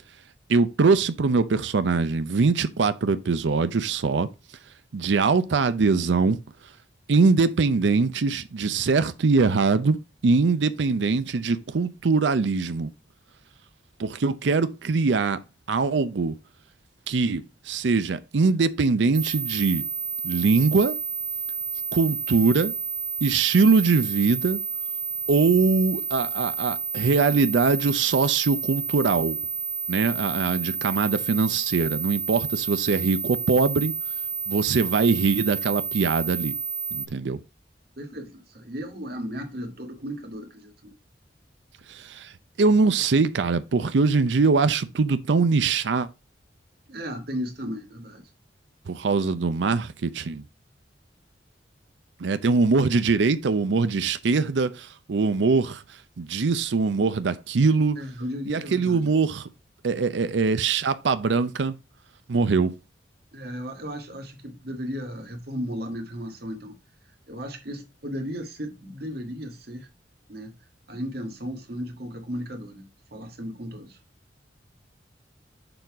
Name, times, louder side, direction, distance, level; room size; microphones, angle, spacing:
voice 1, 0.5-4.3 4.9-6.4 7.1-10.0 10.2-12.9 14.0-15.4 15.7-16.3 17.1-19.8 20.2-20.9 21.9-22.7 23.2-24.6 25.3-29.4 29.9-33.9 34.5-36.5 36.9-37.4 41.9-42.3 42.6-46.1 48.9-50.4 52.2-55.8 56.2-58.0 58.5-59.5 59.8-61.7 62.3-62.7, right 4 dB, 75° right, 0.5 m, -22 dB
sound 1, 19.1-37.1, right 6 dB, 10° right, 0.4 m, -30 dB
voice 2, 38.0-40.9 46.9-48.2 58.0-59.1 63.3-66.8 67.3-69.9 70.3-70.6 70.9-74.0, equal, 60° right, 1.7 m, -35 dB
6.8 x 4.0 x 4.7 m
head